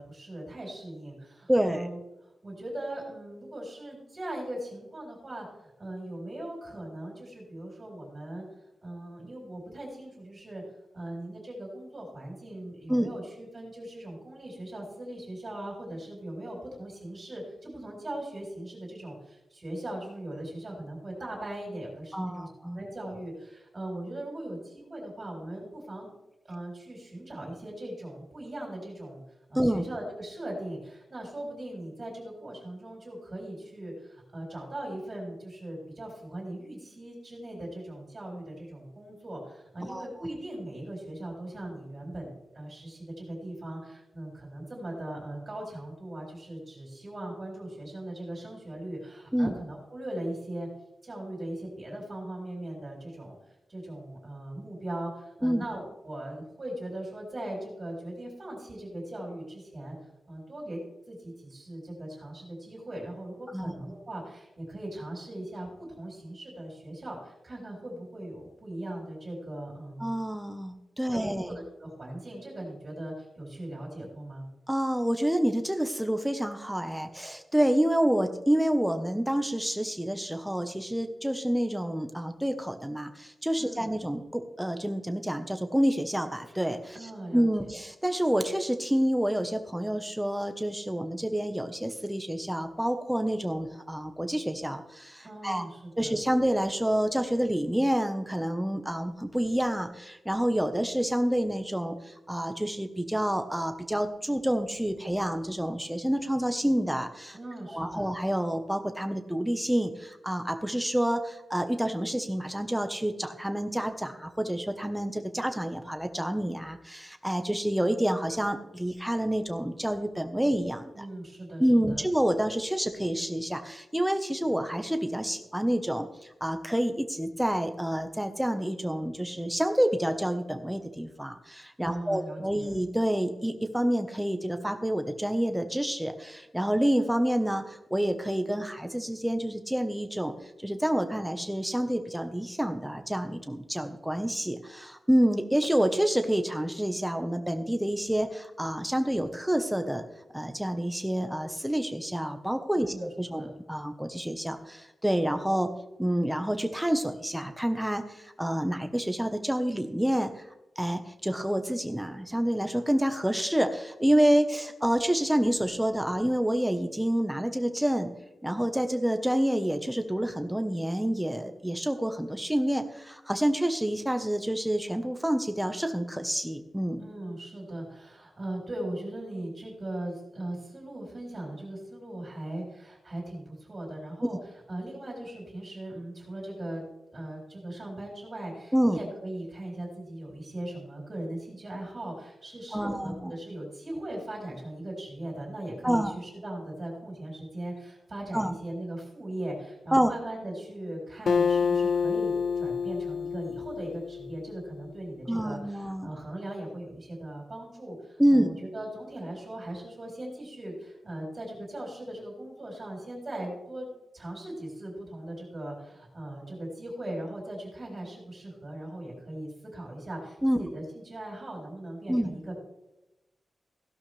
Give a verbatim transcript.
不是太适应。对。呃，我觉得，嗯，如果是这样一个情况的话，呃，有没有可能就是比如说我们嗯，因为我不太清楚，就是，呃，您的这个工作环境有没有嗯。区分，就是这种公立学校、私立学校啊，或者是有没有不同形式就不同教学形式的这种学校，就是有的学校可能会大班一点，有的是那种小哦。班教育。呃，我觉得如果有机会的话，我们不妨，呃，去寻找一些这种不一样的这种，呃，学校嗯。的这个设定。那说不定你在这个过程中就可以去，呃，找到一份就是比较符合你预期之内的这种教育的这种工作。呃，因为不一哦。定每一个学校都像你原本，呃，实习的这个地方，嗯，可能这么的，呃，高强度啊，就是只希望关注学生的这个升学率，而可嗯。能忽略了一些教育的一些别的方方面面的这种这种，呃，目标。呃，嗯。那我会觉得说在这个决定放弃这个教育之前，呃，多给自己几次这个尝试的机会，然后如果可能的哦。话，也可以尝试一下不同形式的学校，看看会不会有不一样的这个嗯，哦，对。这个工作的这个环境，这个你觉得有去了解过吗？哦，我觉得你的这个思路非常好哎。对，因为我因为我们当时实习的时候，其实就是那种，啊，对口的嘛，就是在嗯。那种公呃，怎么怎么讲，叫做公立学校吧，对。啊，了嗯，解。但是我确实听我有些朋友说，就是我们这边有一些私立学校，包括那种，呃，国际学校，哎，哦，是就是的。相对来说教学的理念可能，呃，很不一样。然后有的是相对那种，啊，就是比较呃，比较注重去培养这种学生的创造性的，嗯，是的。然后还有包括他们的独立性，啊，而不是说，呃，遇到什么事情马上就要去找他们家长啊，或者说他们这个家长也跑来找你啊。哎，就是有一点好像离开了那种教育本位一样的。嗯，是的是嗯，的。这个我倒是确实可以试一下，因为其实我还是比较喜欢那种，啊，可以一直在呃，在这样的一种就是相对比较教育本位的地方。然后啊，了可解。以对，一一方面可以这个发挥我的专业的知识，然后另一方面呢，我也可以跟孩子之间就是建立一种就是在我看来是相对比较理想的这样的一种教育关系。嗯，也许我确实可以尝试一下我们本地的一些，啊，相对有特色的，呃，这样的一些，呃，私立学校，包括一些嗯，这种，是的。呃，国际学校。对，然后嗯，然后去探索一下，看看，呃，哪一个学校的教育理念，哎，就和我自己呢，相对来说更加合适。因为，呃，确实像你所说的啊，因为我也已经拿了这个证，然后在这个专业也确实读了很多年，也也受过很多训练，好像确实一下子就是全部放弃掉是很可惜，嗯。嗯，是的。呃，对，我觉得你这个，呃，思路分享的这个思路还还挺不错的。然后，嗯。呃，另外就是平时，嗯，除了这个呃，这个上班之外，你也嗯。可以看一下自己有一些什么个人的兴趣爱好，是适合或者哦。是有机会发展成一个职业的，那也可以去嗯。适当地在空闲时间发展一嗯。些那个副业，然后慢嗯。慢地去看是不是可以转变成一个以后的一个职业，这个可能对你的这个，呃，哦。衡量也会有一些的帮助。呃，我嗯。觉得总体来说还是说先继续，呃，在这个教师的这个工作上，先再多尝试几次不同的这个呃，这个机会，然后再去看看适不适合，然后也可以思考一下自己嗯。的兴趣爱好能不能变成嗯。一个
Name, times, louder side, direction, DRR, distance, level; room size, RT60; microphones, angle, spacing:
voice 1, 0.0-2.0 2.4-8.4 8.8-10.6 10.9-22.5 22.7-26.1 26.4-29.2 29.5-50.7 51.0-53.3 53.7-60.0 60.3-60.8 61.1-70.2 71.1-74.5 83.6-84.0 86.9-87.7 95.2-96.2 107.3-108.2 120.9-121.6 121.9-122.0 131.8-132.8 152.7-153.1 153.4-153.5 177.0-184.4 184.7-186.8 187.1-213.9 214.1-222.6, right 1 dB, 30° right, -2 dB, 4.6 m, -39 dB
voice 2, 1.5-1.8 12.9-13.1 22.1-22.8 29.5-29.8 39.8-40.0 49.3-49.5 55.4-55.6 63.5-63.7 70.0-71.6 74.7-87.0 87.3-95.6 96.0-102.0 102.3-107.4 107.7-121.1 121.6-140.3 140.6-150.0 150.3-155.7 156.0-160.3 160.8-168.1 168.4-177.1 188.7-189.0 192.7-193.3 195.8-196.2 198.3-198.5 199.9-200.1 205.3-206.1 208.2-208.5 220.4-220.6 222.1-222.4, right 1 dB, 5° right, 7 dB, 1.1 m, -28 dB
Acoustic guitar, 201.3-204.8, left 6 dB, 75° left, 0.6 m, -28 dB
16.5 x 11.5 x 3.4 m, 0.94 s
wide cardioid pair, 150°, 0 cm